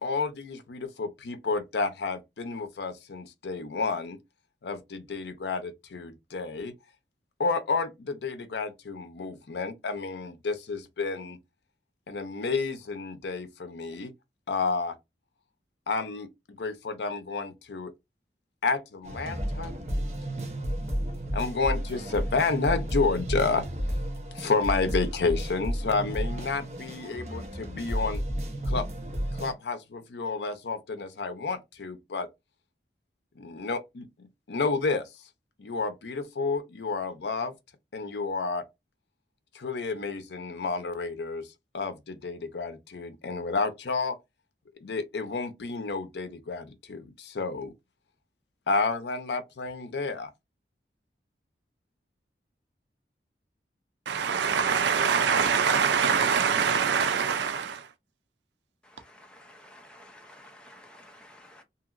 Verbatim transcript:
all these beautiful people that have been with us since day one of the Daily Gratitude Day, or, or the Daily Gratitude Movement. I mean, this has been an amazing day for me. Uh, I'm grateful that I'm going to Atlanta. I'm going to Savannah, Georgia for my vacation, so I may not be able to be on Club Clubhouse with you all as often as I want to, but know, know this. You are beautiful, you are loved, and you are truly amazing moderators of the Daily Gratitude. And without y'all, th- it won't be no Daily Gratitude. So I'll land my plane there.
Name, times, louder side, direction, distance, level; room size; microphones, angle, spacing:
voice 1, 0.0-4.2 4.6-6.7 7.4-11.4 12.1-14.1 14.5-14.9 15.9-17.9 18.6-19.7 21.3-23.7 24.3-28.2 28.7-28.9 29.3-32.3 33.4-34.1 34.5-35.1 35.6-37.5 37.9-38.6 39.5-41.4 41.7-44.1 44.8-47.7 48.7-50.3, left 4 dB, 70° left, 0.5 m, -30 dB
sound 1, 19.0-29.5, equal, 40° right, 0.8 m, -32 dB
voice 2, 54.1-57.8, right 6 dB, 80° right, 0.4 m, -24 dB
voice 3, 59.1-61.6, left 1 dB, 5° left, 0.5 m, -52 dB
2.8 x 2.7 x 2.4 m
head